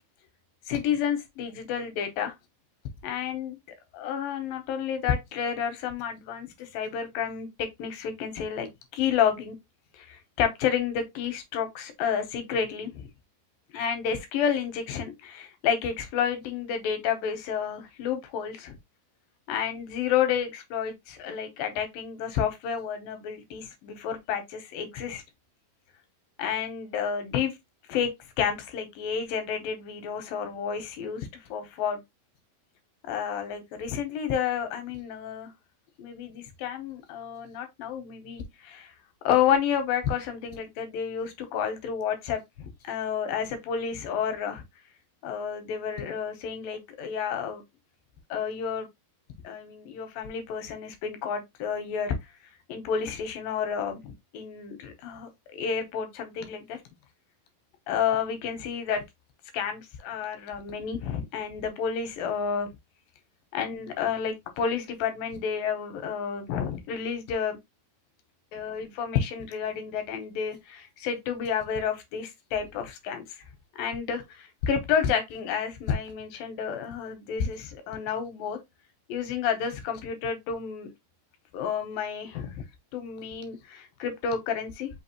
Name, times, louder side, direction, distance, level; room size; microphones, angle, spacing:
voice 1, 0.7-2.3 3.0-3.6 3.9-9.6 9.9-13.1 13.7-18.8 19.5-25.2 26.4-27.6 27.9-28.1 28.4-32.0 33.1-35.5 36.0-38.9 39.2-44.6 45.2-47.6 48.3-48.9 49.4-52.2 52.7-56.8 57.9-59.0 59.5-62.7 63.5-67.6 68.5-73.4 73.7-78.6 79.1-80.9 81.5-82.6 82.9-84.9, left 7 dB, 85° left, 2.7 m, -30 dB
5.8 x 2.8 x 2.9 m
omnidirectional pair, 4.0 m